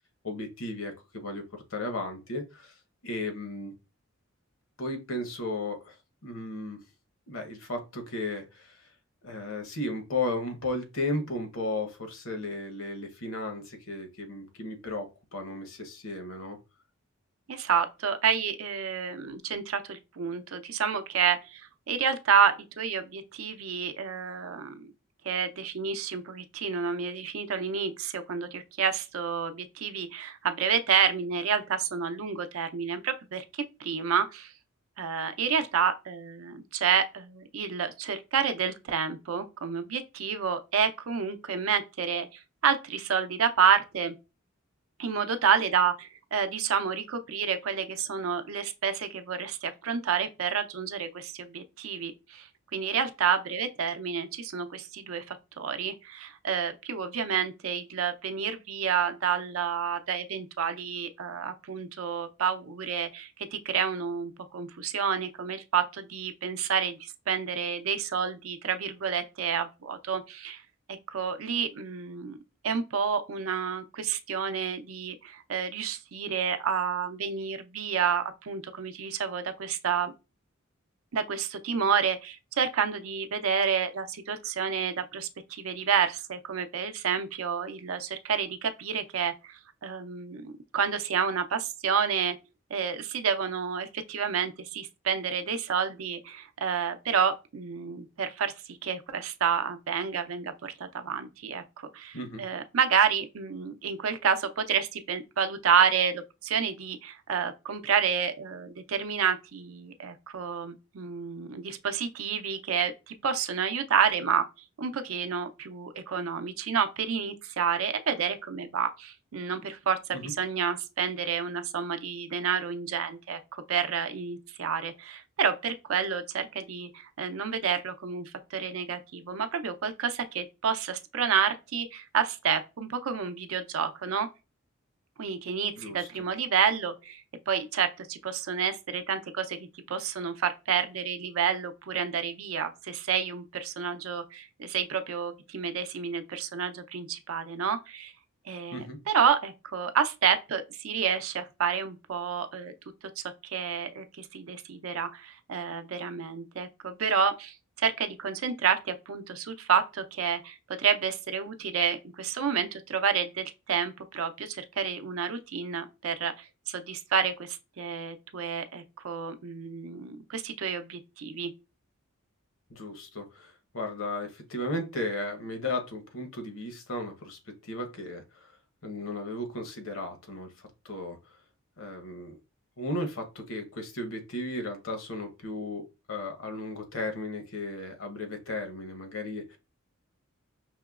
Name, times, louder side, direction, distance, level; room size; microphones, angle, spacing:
voice 1, 0.2-2.7 3.0-3.7 4.8-5.9 6.2-6.8 7.3-8.9 9.2-16.6 102.1-102.4 120.1-120.2 135.8-136.1 148.7-149.0 172.7-178.5 178.8-181.2 181.8-182.4 182.8-189.6, left 2 dB, 75° left, 1.0 m, -35 dB
voice 2, 17.5-24.9 25.2-33.4 33.8-34.5 35.0-42.3 42.6-44.1 45.0-70.6 70.9-72.4 72.6-80.1 81.1-92.4 92.7-98.5 98.8-114.4 114.8-123.4 123.7-134.3 135.2-139.6 139.9-148.1 148.5-152.7 153.4-171.5, right 7 dB, 85° right, 0.5 m, -29 dB
5.5 x 2.9 x 2.4 m
head